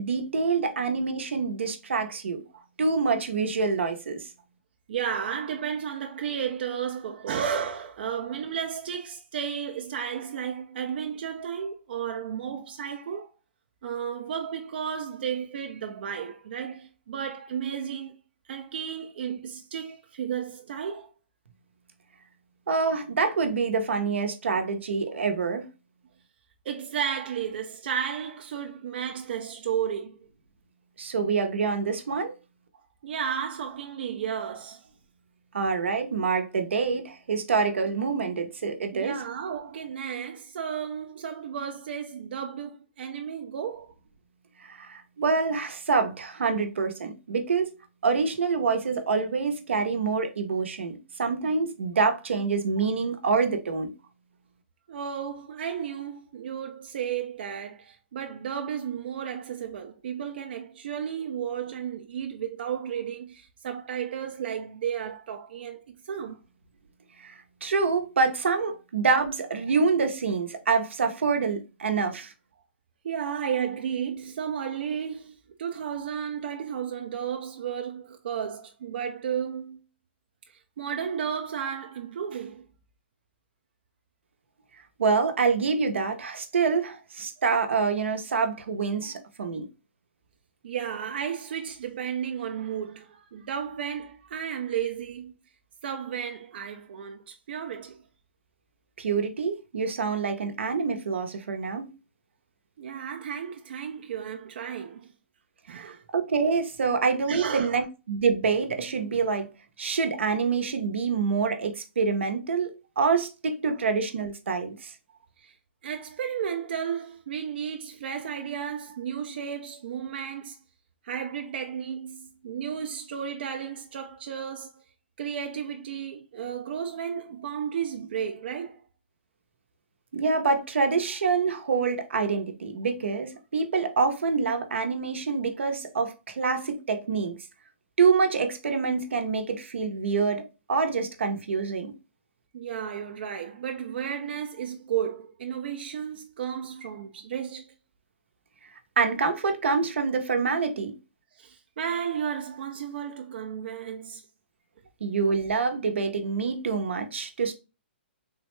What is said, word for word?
Detailed animation distracts you. Too much visual noises. Yeah, depends on the creator's purpose. Uh, minimalistic style, styles like Adventure Time or Mob Psycho uh, work because they fit the vibe, right? But imagine Arcane in stick figure style. Uh, that would be the funniest strategy ever. Exactly, the style should match the story. So we agree on this one? Yeah, shockingly, yes. Alright, mark the date. Historical moment it's, it is. Yeah, okay, next. Um, subbed versus dubbed anime, go. Well, subbed one hundred percent because original voices always carry more emotion. Sometimes dub changes meaning or the tone. Oh, I knew you'd say that, but dubbed is more accessible. People can actually watch and eat without reading subtitles like they are talking an exam. True, but some dubs ruin the scenes. I've suffered el- enough. Yeah, I agreed. Some early two thousand, twenty thousand dubs were cursed, but uh, modern dubs are improving. Well, I'll give you that. Still, star, uh, you know, subbed wins for me. Yeah, I switch depending on mood. Dub when I am lazy, sub when I want purity. Purity? You sound like an anime philosopher now. Yeah, thank you, thank you. I'm trying. Okay, so I believe the next debate should be like should animation be more experimental or stick to traditional styles? Experimental, we need fresh ideas, new shapes, movements, hybrid techniques, new storytelling structures. Creativity uh, grows when boundaries break, right? Yeah, but tradition hold identity because people often love animation because of classic techniques. Too much experiments can make it feel weird or just confusing. Yeah, you're right. But awareness is good. Innovations comes from risk. And comfort comes from the formality. Well, you are responsible to convince. You love debating me too much to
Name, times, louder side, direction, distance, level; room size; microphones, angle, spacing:
voice 1, 0.0-2.4 2.8-4.3 22.7-25.7 31.0-32.3 35.5-39.2 44.6-47.7 48.0-53.9 67.2-72.3 85.0-89.7 99.0-101.9 105.7-109.5 109.8-114.9 130.1-137.4 138.0-141.9 149.0-151.0 155.0-157.6, right 4 dB, 90° right, 0.7 m, -26 dB
voice 2, 4.9-13.3 13.8-18.2 18.5-21.1 25.1-25.2 26.7-30.2 33.0-34.9 38.9-43.9 52.8-52.9 54.9-66.4 73.0-79.8 80.5-82.7 90.6-95.3 95.8-98.0 102.8-105.1 105.7-106.0 107.3-107.8 113.7-113.8 115.4-115.5 115.8-120.6 121.0-124.8 125.2-128.8 142.5-147.7 151.3-154.2, right 8 dB, 60° right, 0.4 m, -33 dB
3.6 x 2.1 x 2.9 m
hypercardioid pair, 155°, 6 cm